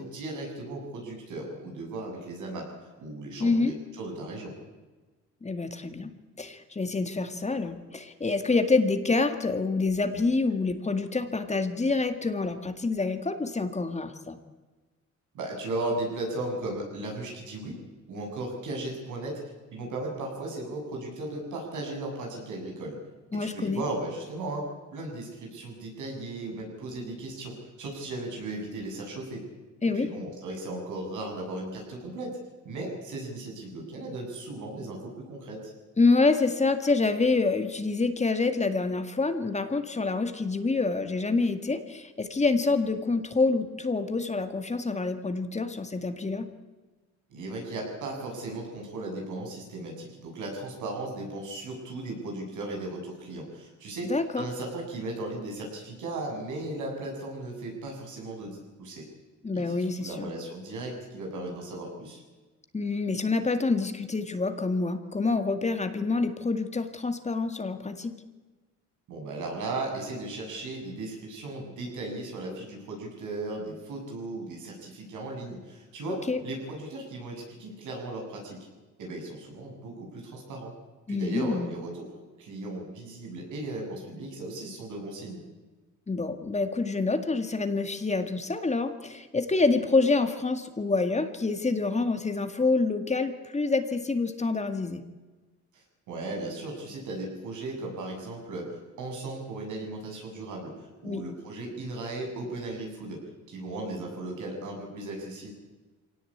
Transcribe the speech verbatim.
directement au producteur ou de voir avec les A M A P ou les chambres Mmh. d'agriculture de ta région. Eh ben, très bien. Je vais essayer de faire ça alors. Et est-ce qu'il y a peut-être des cartes ou des applis où les producteurs partagent directement leurs pratiques agricoles ou c'est encore rare ça? Bah, tu vas avoir des plateformes comme La Ruche qui dit oui ou encore cagette point net qui vont permettre parfois, c'est vrai, aux producteurs de partager leurs pratiques agricoles. Et Ouais, tu je peux y connais. voir, bah, justement, hein, plein de descriptions détaillées ou même poser des questions, surtout si jamais tu veux éviter les serres chauffées. Et Eh puis oui. bon, c'est vrai que c'est encore rare d'avoir une carte complète, mais ces initiatives locales elles donnent souvent des infos plus concrètes. Ouais, c'est ça. Tu sais, j'avais, heu, utilisé Cagette la dernière fois. Par contre, sur La Ruche qui dit oui, heu, j'ai jamais été. Est-ce qu'il y a une sorte de contrôle où tout repose sur la confiance envers les producteurs sur cette appli-là? Il est vrai qu'il n'y a pas forcément de contrôle à dépendance systématique. Donc la transparence dépend surtout des producteurs et des retours clients. Tu sais, il y en D'accord. a certains qui mettent en ligne des certificats, mais la plateforme ne fait pas forcément d'audit poussé. Et Ben c'est oui, c'est surtout la sûr. relation directe qui va permettre d'en savoir plus. Mmh, mais si on n'a pas le temps de discuter, tu vois, comme moi, comment on repère rapidement les producteurs transparents sur leurs pratiques? Bon, bah alors là, essaye de chercher des descriptions détaillées sur la fiche du producteur, des photos ou des certificats en ligne. Tu vois, les OK. producteurs qui vont expliquer clairement leurs pratiques, eh ben, ils sont souvent beaucoup plus transparents. Puis d'ailleurs, euh, les Mmh. retours clients visibles et les réponses publiques, ça aussi, ce sont de bons signes. Bon, bah, écoute, je note, hein, j'essaierai de me fier à tout ça alors. Est-ce qu'il y a des projets en France ou ailleurs qui essaient de rendre ces infos locales plus accessibles ou standardisées? Ouais, bien sûr, tu sais, tu as des projets comme par exemple Ensemble pour une alimentation durable ou le Oui. projet INRAE Open Agri-Food qui vont rendre les infos locales un peu plus accessibles.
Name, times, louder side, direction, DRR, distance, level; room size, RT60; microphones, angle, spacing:
voice 1, 0.0-2.7 3.0-4.5 15.3-17.8 18.1-19.4 19.7-23.0 23.3-29.4 29.9-32.4 32.6-35.7 47.3-59.1 59.5-62.2 69.1-78.6 79.0-80.7 81.1-82.1 82.4-85.4 95.7-98.7 99.0-100.7 101.0-103.2 103.5-105.5, right 2 dB, 80° right, 0 dB, 7.9 m, -36 dB
voice 2, 3.4-3.8 5.4-6.1 6.4-14.4 23.3-23.8 29.8-30.1 36.0-46.5 54.1-54.4 59.4-60.3 62.7-68.1 76.1-76.4 81.1-81.7 86.1-95.0 101.0-101.2, left 3 dB, 20° left, 7 dB, 2.0 m, -27 dB
24.0 x 18.0 x 8.7 m, 1.2 s
cardioid pair, 90°, 30 cm